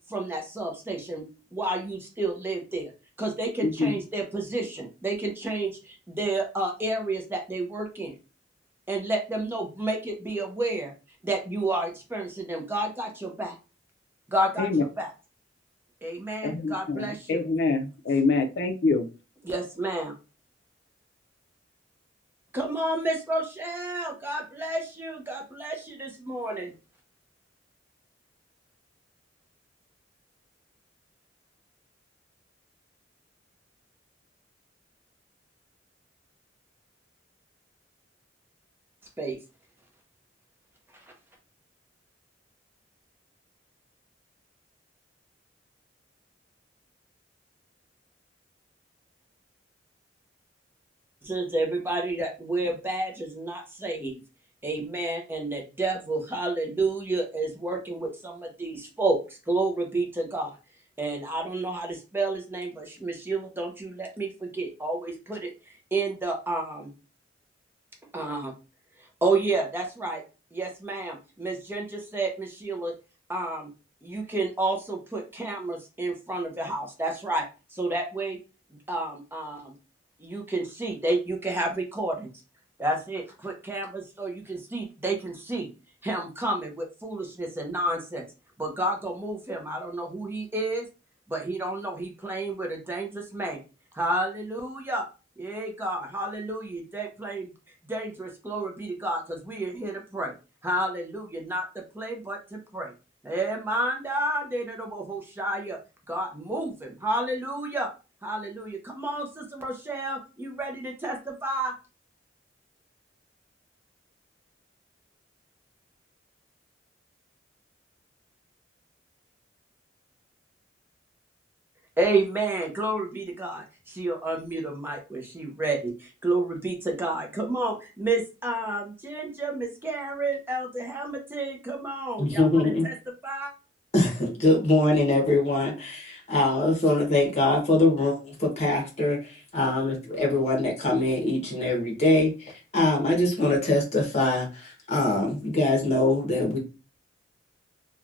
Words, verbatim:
from that substation while you still live there, because they can mm-hmm. change their position. They can change their uh, areas that they work in, and let them know, make it be aware that you are experiencing them. God got your back. God got Amen. Your back. Amen. Amen. God bless you. Amen. Amen. Thank you. Yes, ma'am. Come on, Miss Rochelle. God bless you. God bless you this morning. Space. Since everybody that wear badges not saved, amen, and the devil, hallelujah, is working with some of these folks. Glory be to God. And I don't know how to spell his name, but Miss Sheila, don't you let me forget. Always put it in the um um. Oh yeah, that's right. Yes, ma'am. Miss Ginger said, Miss Sheila, um, you can also put cameras in front of the house. That's right. So that way, um, um. you can see, they you can have recordings. That's it. Put cameras so you can see, they can see him coming with foolishness and nonsense. But God gonna move him. I don't know who he is, but he don't know. He playing with a dangerous man. Hallelujah. Yeah, God. Hallelujah. They playing dangerous. Glory be to God, because we are here to pray. Hallelujah. Not to play, but to pray. God move him. Hallelujah. Hallelujah. Come on, Sister Rochelle. You ready to testify? Amen. Glory be to God. She'll unmute her mic when she's ready. Glory be to God. Come on, Miss um, Ginger, Miss Karen, Elder Hamilton. Come on. Y'all want to testify? Good morning, everyone. Uh, I just want to thank God for the room, for Pastor, um, everyone that come in each and every day. Um, I just want to testify. Um, you guys know that we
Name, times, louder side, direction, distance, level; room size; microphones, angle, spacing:
voice 1, 0.1-1.2 1.5-2.9 3.2-8.1 8.9-10.9 11.2-13.6 14.3-15.1 16.0-17.4 19.4-20.1 22.5-26.7 39.2-39.4 51.2-54.2 54.6-59.2 59.5-60.6 61.0-65.5 65.9-66.9 68.1-68.5 69.2-70.2 70.5-72.9 73.3-73.7 74.0-77.5 77.7-78.4 78.9-79.7 80.2-82.3 82.8-85.7 86.0-88.2 88.6-90.9 91.3-93.6 94.0-95.0 95.4-97.5 97.9-100.3 100.6-102.9 103.2-105.8 106.1-107.9 108.2-111.7 122.0-132.9 133.2-133.5, right 2 dB, 10° right, 0.6 m, -30 dB
voice 2, 3.6-4.0 14.6-14.8 16.4-19.1, left 3 dB, 65° left, 0.4 m, -25 dB
voice 3, 132.2-132.9 133.9-146.6, left 2 dB, 40° left, 1.0 m, -23 dB
3.1 x 2.2 x 2.5 m
head